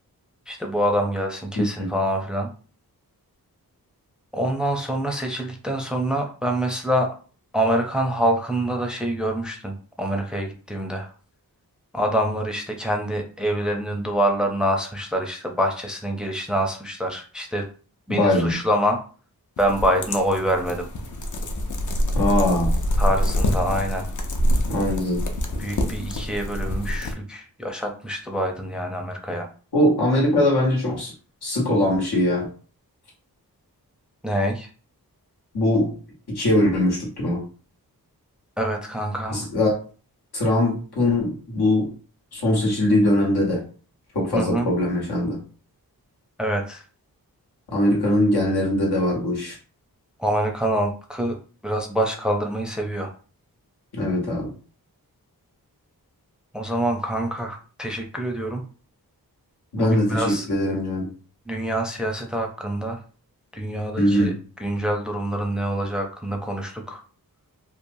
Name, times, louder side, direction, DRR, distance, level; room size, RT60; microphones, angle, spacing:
voice 1, 0.5-2.5 4.3-7.1 7.5-11.1 11.9-17.7 18.1-19.0 19.6-20.9 23.0-24.1 25.6-29.5 34.2-34.7 38.6-39.4 44.3-44.7 46.4-46.8 50.2-51.4 51.6-53.1 56.5-58.6 59.8-60.5 61.5-63.0 63.5-64.3 64.6-67.0, right 1 dB, ahead, 3 dB, 0.5 m, -25 dB
voice 2, 18.1-18.6 22.1-22.8 24.7-25.2 29.7-31.1 31.4-32.5 35.5-35.9 36.3-37.4 39.3-39.8 40.3-41.9 42.3-43.6 44.1-45.4 47.7-49.6 53.9-54.5 59.7-61.1 64.0-64.3, left 1 dB, 85° left, -2 dB, 1.1 m, -21 dB
sound 1, 19.6-27.2, equal, 55° left, 0.5 m, -25 dB
3.1 x 2.0 x 2.6 m, 0.38 s
wide cardioid pair, 70°, 38 cm